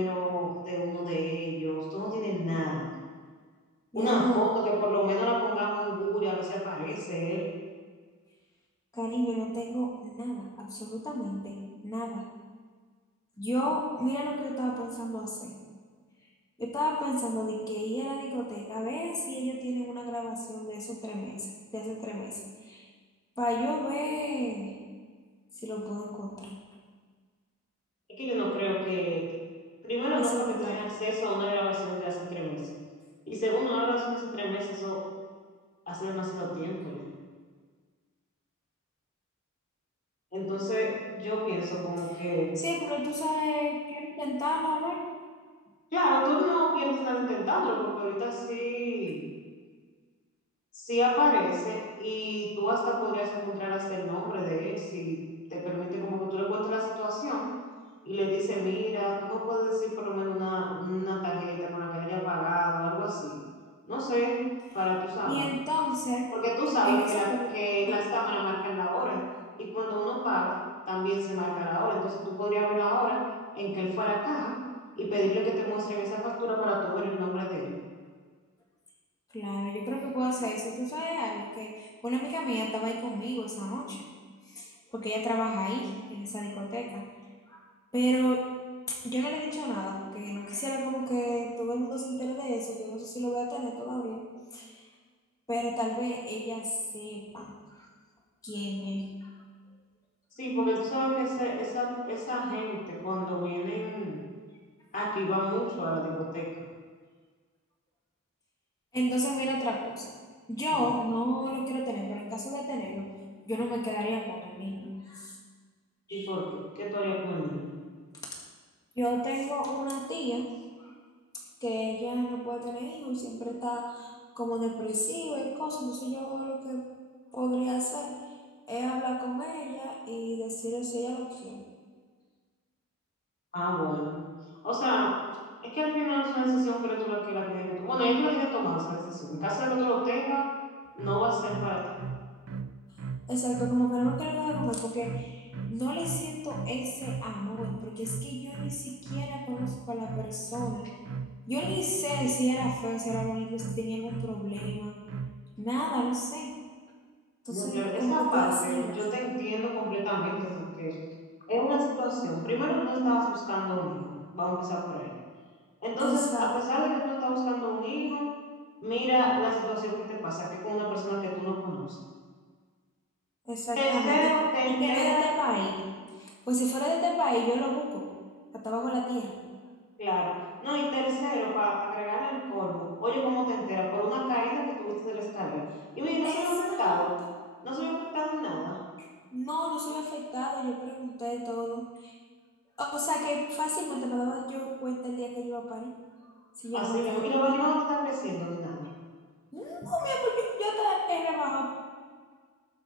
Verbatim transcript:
pero de uno de ellos, tú no tienes nada. Una No, foto que por lo menos la pongamos en Google y a ver si aparece él. cariño, no tengo nada, absolutamente nada. Yo, mira lo que yo estaba pensando hacer. Yo estaba pensando de que ir a la discoteca, a ver si ellos tienen una grabación de esos tres meses, de hace tres meses, para yo ver si lo puedo encontrar. Es que yo no creo que, primero no Eso creo es que tú tengas verdad. acceso a una grabación de hace tres meses. Y segundo, una grabación de hace tres meses, eso hace demasiado tiempo ya. Entonces, yo pienso como que, Sí, pero tú sabes, quiero intentarlo, a ver. claro, tú no pierdes nada intentándolo, porque ahorita sí, sí aparece y tú hasta podrías encontrar hasta el nombre de él si te permite como que tú le cuentes la situación y le dices, mira, tú me puedes decir por lo menos una, una tarjeta con la que haya pagado, algo así. No sé, para tú Y saber. entonces, Porque tú en sabes que, esa la, que las pregunta, cámaras marcan la hora y cuando uno paga, también se marca la hora. Entonces tú podrías ver la hora en que él fue a la caja y pedirle que te muestren esa factura para tú ver el nombre de él. claro, yo creo que puedo hacer eso. Tú sabes algo, que una amiga mía estaba ahí conmigo esa noche, porque ella trabaja ahí, en esa discoteca. Pero yo no le he dicho nada, porque no quisiera como que todo el mundo se entere de eso. Yo no sé si lo voy a tener todavía, pero tal vez ella sepa quién es. Sí, porque tú sabes que ese- esa, esa gente cuando vienen aquí van mucho a la discoteca. Entonces, mira otra cosa. Yo no lo quiero tener, pero en caso de tenerlo, yo no me quedaría con el niño. ¿Y por qué? ¿Qué tú harías con el niño? Yo tengo una tía que ella no puede tener hijos y siempre está como depresiva y cosas. Entonces yo lo que podría hacer es hablar con ella y decirle si ella lo quiere. Ah, bueno. O sea, es que al final es una decisión que tú la, que la tienes que tomar. Bueno, ya tú la tienes tomada esa decisión. En caso de que tú lo tengas, no va a ser para ti. Exacto, como que no lo quiero nada con él porque no le siento ese amor, porque es que yo ni siquiera conozco a la persona. Yo ni sé si era feo, si era bonito, si tenía algún problema. Nada, no sé. No, yo, Entonces, como esa que estoy parte así. yo te entiendo completamente porque es una situación. Primero, tú no estabas buscando un hijo. Vamos a empezar por ahí. Entonces, a Exacto. pesar de que tú no estás buscando un hijo, mira la situación que te pasa, que es con una persona que tú no conoces. Exactamente. Tercero, te Y que no es de enteras, este país. Pues si fuera de este país, yo lo busco. Hasta abajo de la tierra. claro. No, y tercero, para agregarle el colmo, oye, ¿cómo te enteras? Por una caída que tuviste de la escalera. Y mira, no se vio afectado, Exacto. no se vio afectado en nada. No, no soy afectado, yo pregunté todo. O sea que fácilmente me daba yo cuenta el día que yo iba a parir, si yo no Así me mismo. Y la caí. barriga no te está creciendo ni nada. No, mi amor, yo, yo te he rebajado.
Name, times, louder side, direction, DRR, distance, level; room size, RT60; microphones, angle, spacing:
voice 1, 0.0-2.9 3.9-7.5 28.1-29.3 29.8-32.8 33.3-35.0 35.9-37.0 40.3-42.5 45.9-49.3 50.8-55.2 55.5-57.5 58.0-63.4 63.9-64.5 64.7-65.5 66.3-67.3 67.5-69.2 69.6-70.6 70.9-73.2 73.5-74.6 75.0-77.7 100.4-104.2 104.9-106.5 116.1-117.7 133.5-134.2 134.6-135.1 135.6-140.5 140.9-141.8 157.5-160.9 161.5-165.1 165.8-168.3 168.8-172.0 173.8-175.3 180.0-180.3 180.6-185.6 185.9-187.1 187.6-188.8 196.7-198.9, equal, 35° left, -4 dB, 3.2 m, -29 dB
voice 2, 3.9-4.4 8.9-12.3 13.4-15.6 16.6-22.9 23.4-24.8 25.6-26.5 30.2-30.9 42.1-42.2 42.6-45.0 65.2-66.2 66.8-67.5 67.9-68.1 79.3-84.1 84.5-87.1 87.5-87.6 87.9-88.5 88.9-94.3 94.5-94.8 95.5-97.8 98.4-99.3 108.9-110.1 110.5-113.1 113.5-115.4 116.1-116.4 119.0-120.5 120.8-120.9 121.6-126.9 127.3-128.2 128.7-131.6 143.3-150.9 151.5-154.9 155.6-156.6 157.4-159.0 166.0-166.5 173.4-174.3 174.6-175.8 176.2-178.1 178.5-179.4 186.2-186.9 187.2-187.3 189.0-192.2 192.8-196.0 196.6-197.3 199.5-201.7, equal, 15° left, -2 dB, 1.7 m, -32 dB
sound 1, 141.0-155.4, right 5 dB, 85° right, 0.5 m, -37 dB
14.0 x 13.0 x 3.5 m, 1.5 s
head